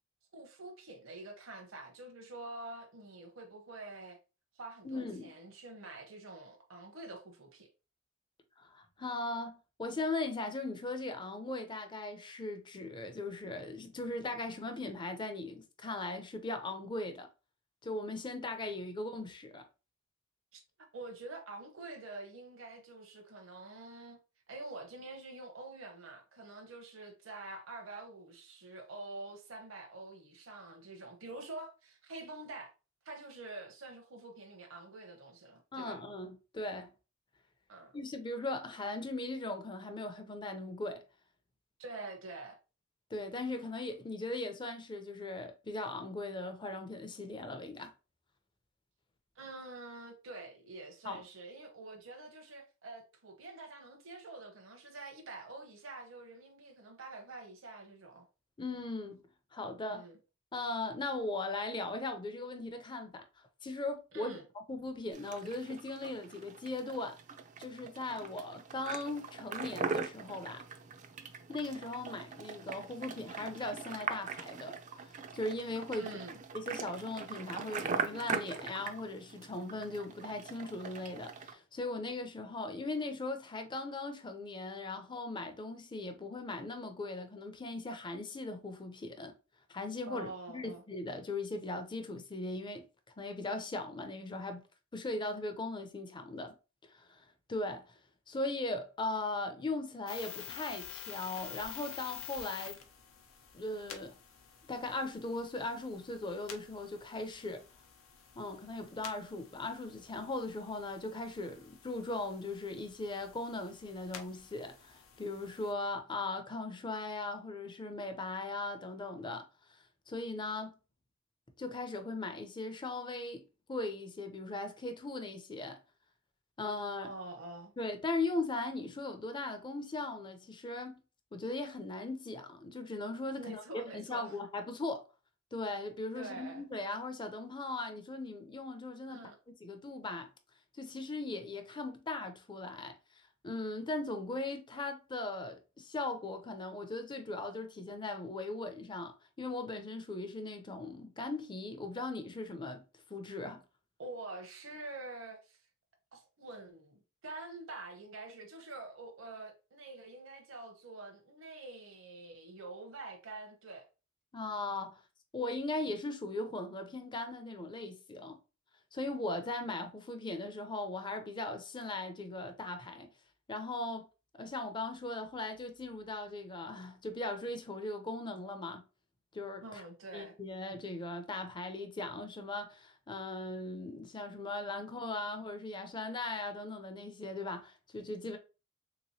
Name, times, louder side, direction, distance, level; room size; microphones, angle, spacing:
voice 1, 0.3-4.2 4.5-7.7 20.5-20.6 20.9-24.2 24.5-32.7 33.0-36.0 37.7-37.9 41.8-42.6 49.4-58.3 59.9-60.2 64.1-64.4 76.0-76.4 90.1-90.8 127.0-127.7 133.4-134.4 136.1-136.6 139.1-139.3 154.0-155.6 156.1-163.9 179.6-180.4, right 2 dB, 70° right, 0.8 m, -46 dB
voice 2, 4.8-5.3 8.6-17.3 17.8-19.6 35.7-36.9 37.9-41.0 43.1-47.9 51.0-51.2 58.6-59.2 59.5-60.1 60.5-63.2 63.6-64.3 64.7-67.2 67.6-70.6 71.5-76.1 76.5-89.3 89.7-92.9 93.2-94.6 94.9-96.5 96.9-97.9 98.3-102.8 103.5-104.1 104.6-107.6 108.3-119.4 120.1-120.7 121.6-125.8 126.6-127.1 127.8-131.0 131.3-135.0 135.5-139.2 139.6-140.3 140.8-143.0 143.4-152.8 153.1-153.6 164.3-165.0 165.3-168.4 168.9-173.1 173.5-174.1 174.4-178.8 179.3-179.8 180.1-188.4, left 2 dB, 25° left, 0.5 m, -39 dB
sound 1, 65.1-81.5, right 5 dB, 40° right, 0.4 m, -41 dB
sound 2, 100.1-115.7, left 8 dB, 90° left, 0.7 m, -50 dB
3.4 x 2.9 x 2.7 m
head